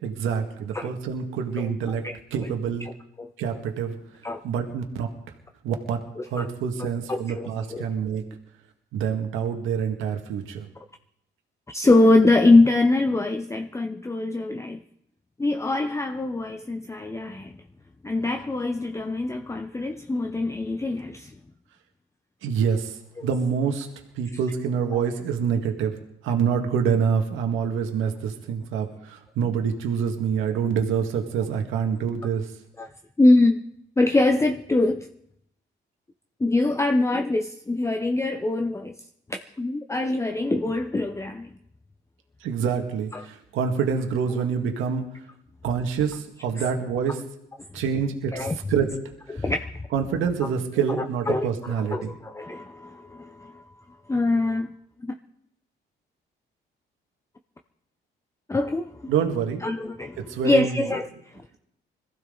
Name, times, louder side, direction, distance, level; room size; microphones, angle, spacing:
voice 1, 0.0-2.0 2.3-2.9 3.4-4.0 4.4-5.1 5.6-6.0 6.3-8.2 8.9-10.7 22.4-23.0 23.2-23.9 24.1-25.9 26.2-32.5 42.4-45.1 45.6-47.2 47.7-48.9 49.9-52.1 59.1-59.6 60.2-60.9, right 7 dB, 90° right, 1.9 m, -26 dB
voice 2, 2.0-2.5 2.8-2.9 3.2-3.3 4.2-4.4 6.2-6.5 6.8-7.9 11.7-14.8 15.4-17.5 18.0-21.3 23.2-23.3 32.8-32.9 33.2-33.6 34.0-35.1 36.4-39.0 39.3-41.5 43.1-43.2 48.3-48.6 49.3-49.9 50.9-53.6 54.1-54.7 55.0-55.1 58.5-59.1 59.6-61.0, left 2 dB, 15° left, 0.7 m, -23 dB
22.0 x 15.0 x 4.0 m
cardioid pair, 90°, 20 cm